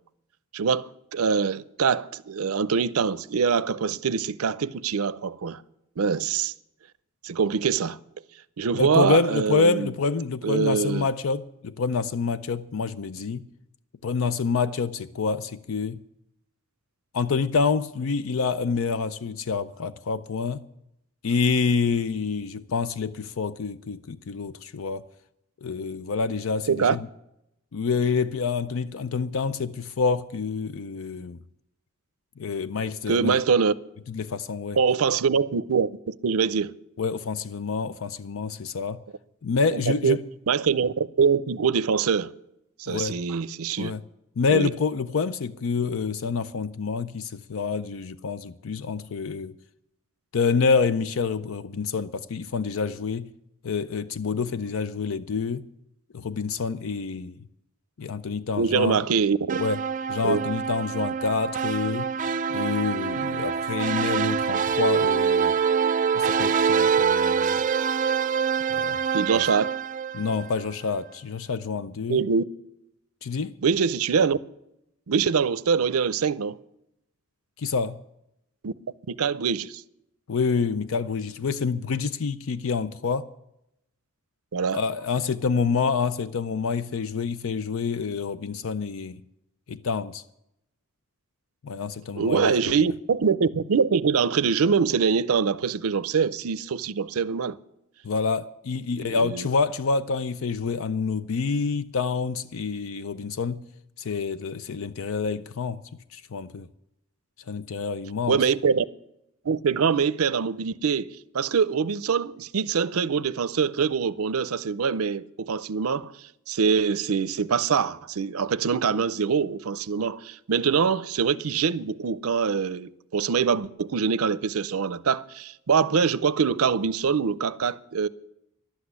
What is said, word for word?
Je vois euh, quatre, euh, Anthony Towns, il a la capacité de s'écarter pour tirer à trois points. Mince, c'est compliqué ça. Je le vois. Problème, euh, le problème, le problème, le problème euh, dans ce match-up, le problème dans ce match-up, moi je me dis, le problème dans ce match-up, c'est quoi? C'est que Anthony Towns, lui, il a un meilleur ratio de tir à, à trois points et je pense qu'il est plus fort que que que, que l'autre, tu vois. Euh, voilà déjà, c'est déjà. Oui, et puis Anthony, Anthony Towns est plus fort que euh, euh, Miles Turner. Que Miles Turner. De toutes les façons, ouais. Bon, offensivement, c'est ce que je vais dire. Ouais, offensivement, offensivement, c'est ça. Mais je, je... Miles Turner est un plus gros défenseur. Ça, ouais, c'est sûr. Ouais. Mais oui. le, pro le problème, c'est que euh, c'est un affrontement qui se fera, je, je pense, le plus entre euh, Turner et Mitchell Robinson, parce qu'ils font déjà jouer, euh, euh, Thibodeau fait déjà jouer les deux, Robinson et... Et Anthony Towns. J'ai remarqué. Ouais, genre Anthony Towns joue en quatre, euh, euh, après il met l'autre en trois. Euh, Et Josh Hart. Non, pas Josh Hart. Josh Hart joue en deux. Oui, oui. Tu dis? Oui, j'ai titulaire, non? Oui, je suis dans le roster, non? Il est dans le cinq, non? Qui ça? Michael Bridges. Oui, oui, Michael Bridges. Oui, c'est Bridges qui, qui, qui est en trois. Voilà. À un certain moment, à un certain moment, il fait jouer, il fait jouer euh, Robinson et, et Towns. Ouais, à un certain moment. Ouais, je vais. Il a fait jouer d'entrée de jeu même ces derniers temps, d'après ce que j'observe, si, sauf si j'observe mal. Voilà. Il, il, alors, tu vois, tu vois, quand il fait jouer Anunoby, Towns et Robinson, c'est l'intérieur est grand, tu, tu vois un peu. C'est un intérieur immense. Ouais, mais il perd. C'est grand, mais il perd en mobilité. Parce que Robinson, c'est un très gros défenseur, très gros rebondeur, ça c'est vrai, mais offensivement, c'est pas ça. En fait, c'est même carrément zéro offensivement. Maintenant, c'est vrai qu'il gêne beaucoup quand, euh, forcément, il va beaucoup gêner quand les Pacers sont en attaque. Bon, après, je crois que le cas Robinson ou le cas quatre, euh,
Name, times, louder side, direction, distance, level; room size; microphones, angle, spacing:
voice 1, 0.5-5.6 6.0-6.5 7.2-8.0 8.6-9.9 10.4-11.1 26.7-27.0 33.1-33.7 34.8-36.7 39.7-40.2 40.5-42.3 42.8-43.9 44.5-44.7 58.6-59.6 60.2-60.4 69.1-69.7 72.1-72.4 73.6-74.4 75.1-76.6 78.6-78.7 79.1-79.8 84.5-84.8 92.1-97.6 99.0-99.5 108.3-108.8 109.5-116.1 116.5-128.1, right 6 dB, 90° right, 0.6 m, -24 dB
voice 2, 8.7-13.5 14.0-16.0 17.1-20.6 21.2-25.0 25.6-27.1 27.7-31.4 32.4-33.4 34.1-34.8 37.0-39.0 39.4-40.2 42.9-43.2 43.8-44.0 44.4-49.5 50.3-53.3 53.6-55.7 56.1-57.4 58.0-59.0 59.6-59.8 60.1-62.1 62.5-65.6 66.1-67.6 68.7-69.0 69.3-69.4 70.1-72.2 73.2-73.5 77.6-78.0 80.3-83.3 84.7-89.2 89.7-90.2 91.6-92.8 98.0-103.6 104.0-105.8 106.1-106.7 107.5-108.4, left 5 dB, 70° left, 0.5 m, -27 dB
sound 1, 59.5-70.7, right 6 dB, 40° right, 0.4 m, -25 dB
12.0 x 8.1 x 9.6 m
head